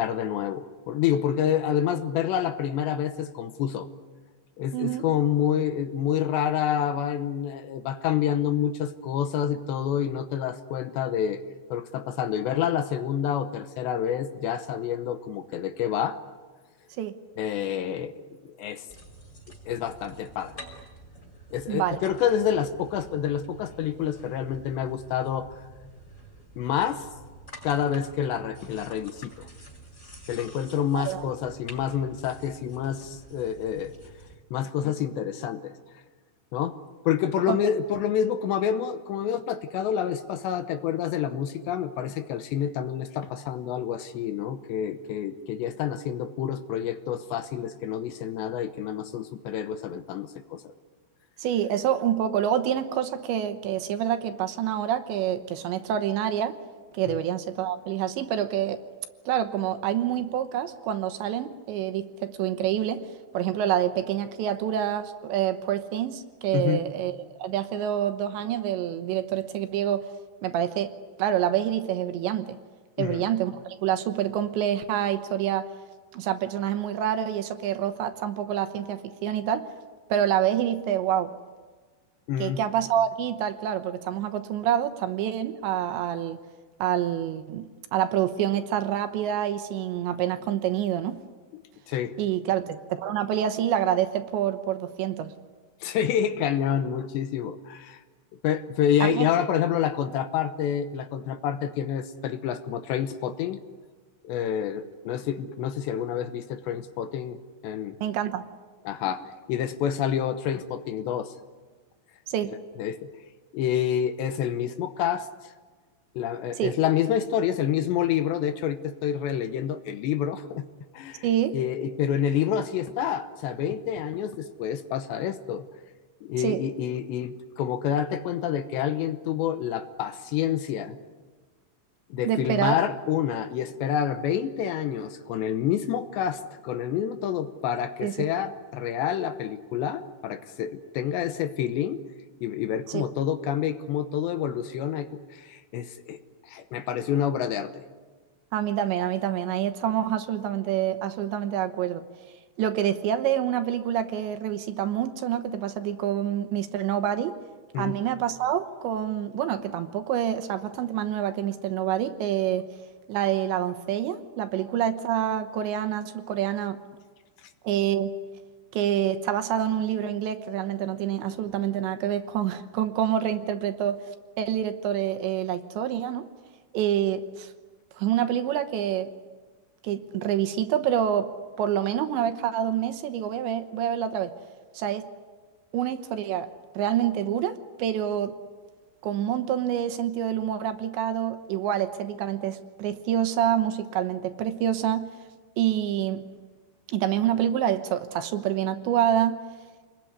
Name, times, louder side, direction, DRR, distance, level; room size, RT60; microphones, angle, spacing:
voice 1, 0.0-3.9 4.6-11.4 11.7-16.2 17.4-18.2 18.6-18.9 19.7-20.5 21.5-25.5 26.6-27.1 27.6-29.5 30.3-33.9 34.5-35.7 36.5-36.7 37.1-50.6 57.1-57.2 66.5-66.8 73.0-73.3 82.3-82.6 91.9-92.2 95.8-98.0 98.4-103.6 104.2-108.0 108.9-111.3 112.8-113.1 113.5-115.5 116.2-120.7 120.9-121.3 121.5-125.7 126.2-131.0 132.1-142.0 142.4-147.8 157.7-158.0, left 9 dB, 75° left, 10 dB, 3.0 m, -28 dB
voice 2, 4.7-5.1 17.0-17.1 21.7-22.0 30.9-31.3 37.5-37.6 51.4-56.6 56.9-58.8 59.3-63.0 63.3-70.1 70.4-70.9 71.2-72.6 73.0-75.7 76.1-79.7 80.1-81.3 82.4-86.4 86.8-87.6 87.9-91.2 92.2-95.4 99.0-99.3 108.0-108.4 112.3-112.5 116.6-116.8 121.2-121.6 126.4-126.6 132.2-132.8 138.0-138.2 142.9-143.1 148.5-152.1 152.6-157.4 157.8-162.7 163.1-166.8 167.6-168.1 168.7-174.1 174.4-176.3 176.7-177.5 178.0-179.1 179.8-181.3 181.6-184.3 184.7-185.1 185.7-186.5 186.7-188.4 189.0-195.0 195.6-196.2 196.9-199.4, right 10 dB, 75° right, 8 dB, 3.2 m, -27 dB
sound 1, 18.9-34.4, right 1 dB, 15° left, 5.0 m, -48 dB
28.5 x 21.5 x 9.6 m, 1.4 s
omnidirectional pair, 5.6 m